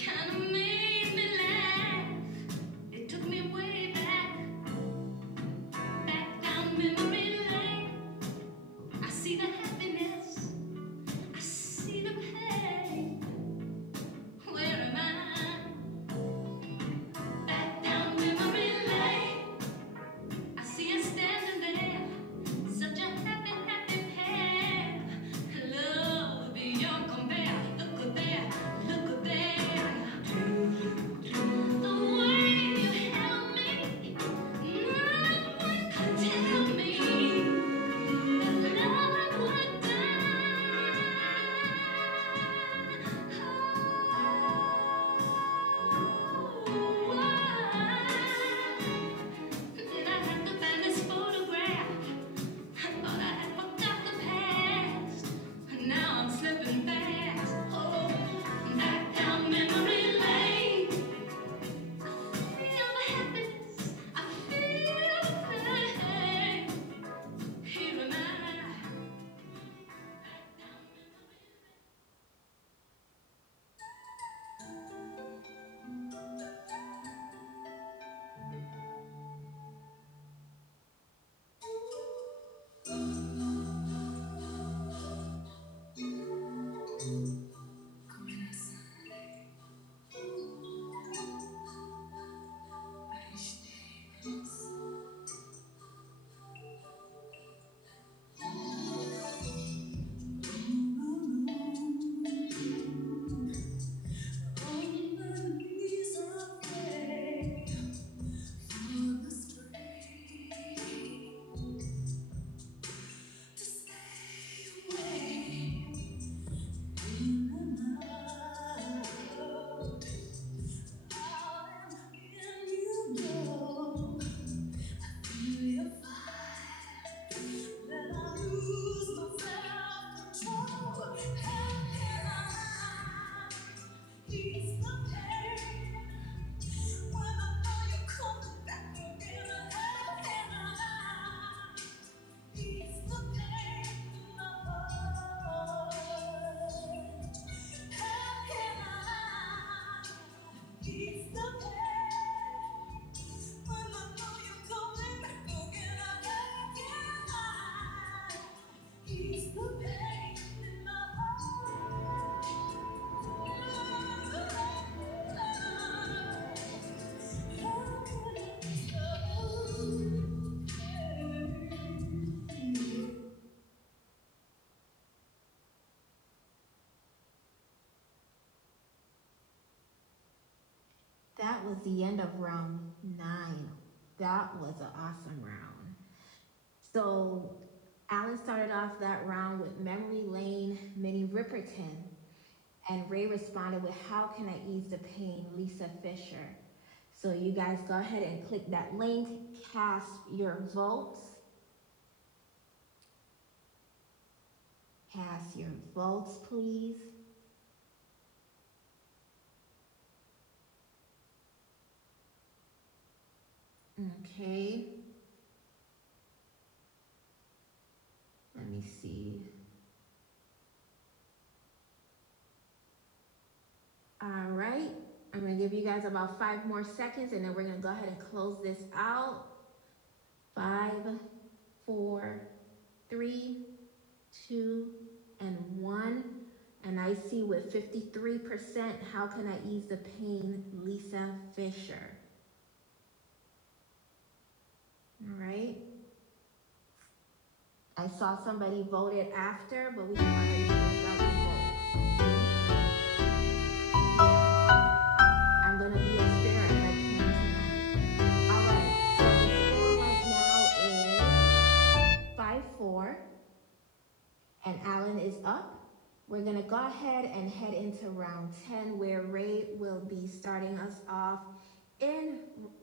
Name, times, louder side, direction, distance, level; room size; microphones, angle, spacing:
voice 1, 0.0-71.2, right 1 dB, 85° right, 4.2 m, -33 dB
voice 2, 73.8-80.6 81.6-173.3, left 1 dB, 20° left, 2.1 m, -39 dB
sound 1, 161.7-170.3, left 1 dB, 45° left, 1.0 m, -46 dB
voice 3, 181.4-183.8 184.2-186.4 186.9-187.5 188.1-192.6 192.8-201.4 205.1-207.1 214.0-214.9 218.5-219.5 224.2-224.9 225.3-229.4 230.5-231.3 231.9-232.4 233.1-233.6 234.3-235.0 235.4-236.3 236.8-242.2 245.2-245.8 248.0-251.7 251.9-252.5 254.1-254.5 255.6-258.1 258.5-261.6 262.4-263.2 264.6-265.7 266.3-272.7, right 4 dB, 55° right, 0.5 m, -36 dB
sound 2, 250.1-262.2, left 6 dB, 70° left, 0.5 m, -26 dB
8.2 x 6.3 x 8.3 m
head